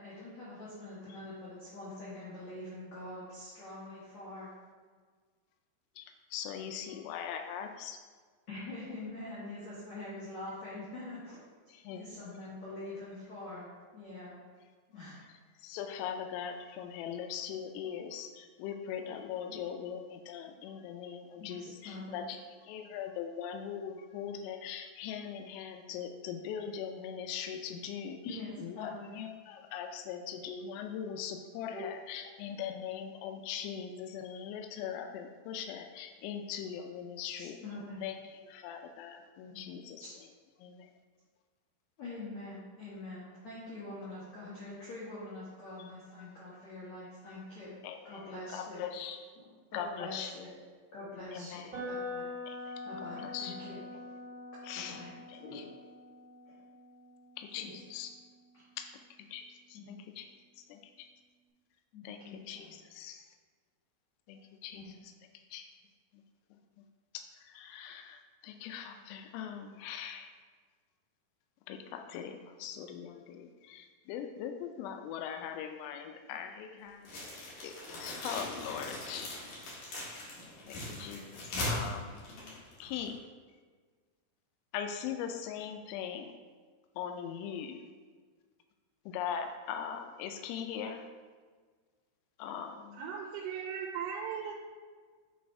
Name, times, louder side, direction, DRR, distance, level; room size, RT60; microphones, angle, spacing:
voice 1, 0.0-4.5 8.5-11.4 11.9-13.7 13.9-14.4 14.9-15.2 19.5-19.6 21.4-22.2 28.2-29.1 31.7-31.8 37.4-38.0 39.5-39.7 40.0-40.1 42.0-47.8 48.0-48.8 49.7-50.5 50.9-52.2 52.8-53.8 54.9-55.1 55.4-55.6 56.5-56.6 57.6-57.7 59.7-59.9 61.9-62.7 64.7-65.0, left 2 dB, 70° left, -9 dB, 1.6 m, -44 dB
voice 2, 6.0-8.0 11.7-12.1 15.6-37.6 38.0-40.1 40.6-40.9 45.7-45.9 46.2-46.6 47.3-47.4 47.8-48.2 48.5-49.2 49.7-50.3 51.3-51.8 52.5-53.6 53.9-54.0 54.6-55.0 55.3-55.6 57.4-58.1 58.8-58.9 59.2-60.3 60.6-61.1 62.0-63.3 64.3-65.1 65.5-65.7 66.1-66.2 66.5-66.9 67.1-70.3 71.7-77.1 77.6-79.4 80.7-83.2 84.7-86.4 87.0-87.8 89.1-91.1 92.4-93.0, left 8 dB, 85° left, 5 dB, 3.2 m, -41 dB
sound 1, 51.7-59.6, left 2 dB, 40° right, 1.7 m, -45 dB
sound 2, 77.0-83.2, left 1 dB, 55° left, 2.4 m, -40 dB
voice 3, 93.0-94.5, right 7 dB, 90° right, 1 dB, 3.3 m, -38 dB
8.7 x 4.1 x 4.6 m, 1.5 s
omnidirectional pair, 5.8 m